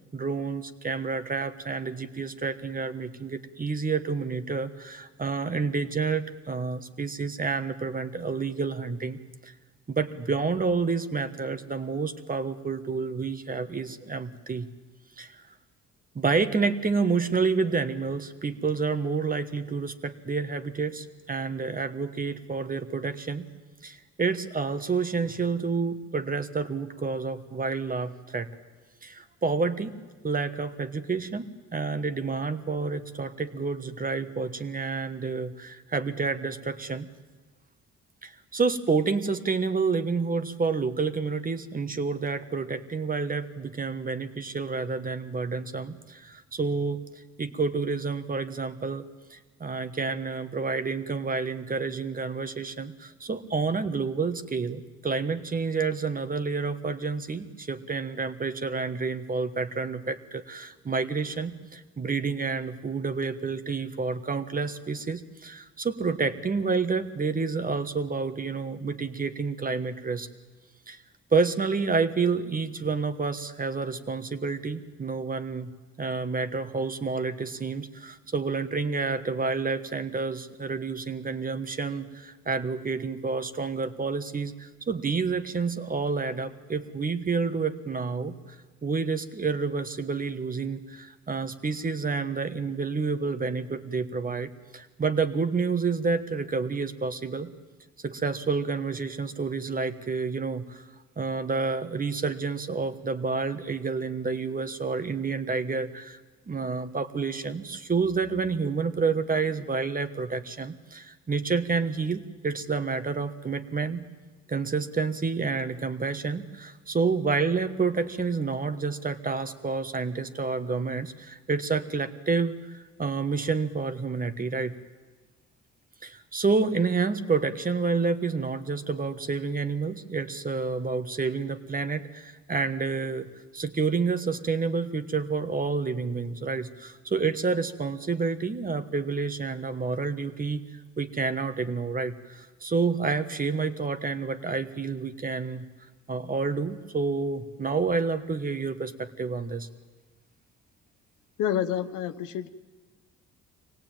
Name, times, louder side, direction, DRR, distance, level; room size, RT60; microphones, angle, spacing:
voice 1, 0.1-9.5 9.9-14.7 15.2-15.4 16.1-23.5 23.8-28.5 29.0-29.9 30.2-37.1 38.2-47.0 47.4-49.0 49.3-70.3 70.9-71.0 71.3-75.7 76.0-88.4 88.8-97.5 98.0-100.9 101.2-106.2 106.5-114.0 114.5-124.8 126.0-140.6 141.0-145.7 146.1-149.7, right 4 dB, 30° right, 11 dB, 1.4 m, -29 dB
voice 2, 151.4-152.5, left 10 dB, 90° left, 11 dB, 1.0 m, -28 dB
24.5 x 17.5 x 9.1 m, 1.3 s
cardioid pair, 90°, 30 cm